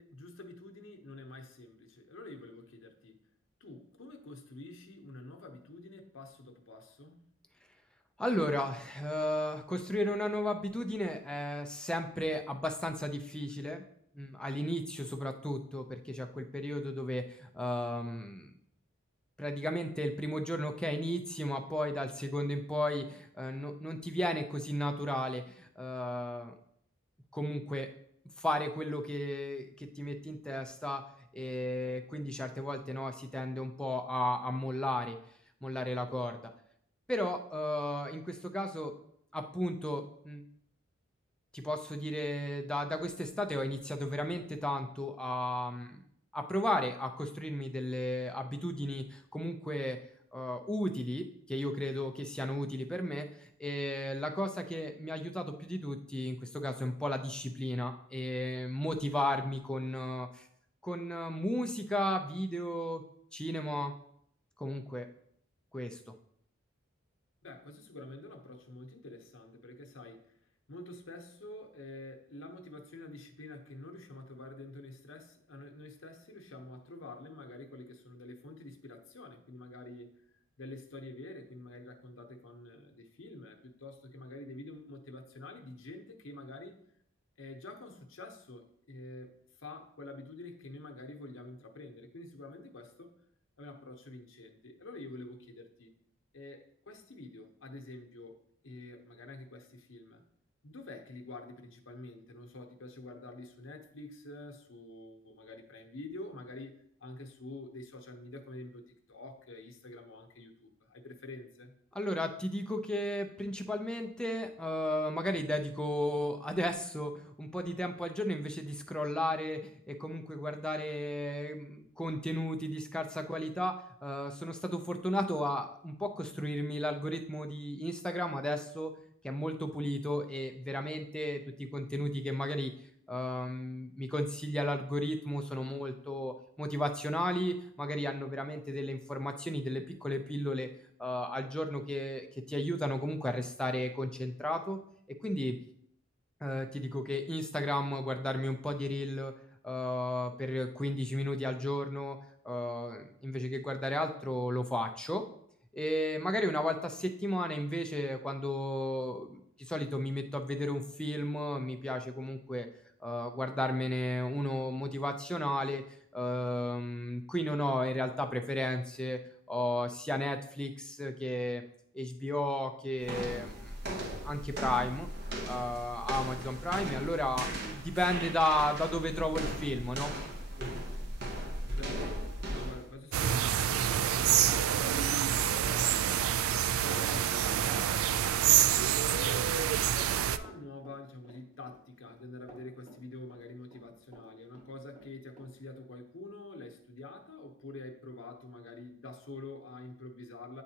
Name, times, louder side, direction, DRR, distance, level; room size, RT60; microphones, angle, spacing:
voice 1, 0.0-3.2 3.6-7.2 67.4-70.2 70.7-80.2 80.6-86.8 87.4-93.1 93.6-95.9 96.3-98.4 98.6-100.2 100.6-106.7 107.0-111.7 181.7-182.2 182.5-186.3 186.8-188.4 189.1-200.6, left 2 dB, 70° left, 4 dB, 0.8 m, -47 dB
voice 2, 8.2-13.8 14.2-18.5 19.4-26.5 27.3-27.9 28.4-31.0 31.3-35.2 35.6-36.4 37.1-38.9 39.3-40.4 41.5-46.0 46.3-50.0 50.3-60.4 60.8-63.0 63.3-63.9 64.6-65.1 65.7-66.0 112.0-128.9 129.2-132.7 133.1-140.7 141.0-144.8 145.2-145.6 146.4-149.3 149.6-152.2 152.4-155.2 155.7-162.7 163.0-165.8 166.1-169.2 169.5-171.6 171.9-173.8 174.2-175.1 175.5-180.1, left 1 dB, 5° left, 5 dB, 0.4 m, -34 dB
Go down an old woodn spiral staircase (slow), 173.0-182.9, equal, 50° right, 0.9 m, -38 dB
Run, 183.1-194.3 194.5-195.5, equal, 35° right, 2.0 m, -53 dB
sound 1, 183.1-190.4, right 10 dB, 85° right, 0.3 m, -27 dB
9.4 x 3.6 x 2.8 m, 0.68 s
head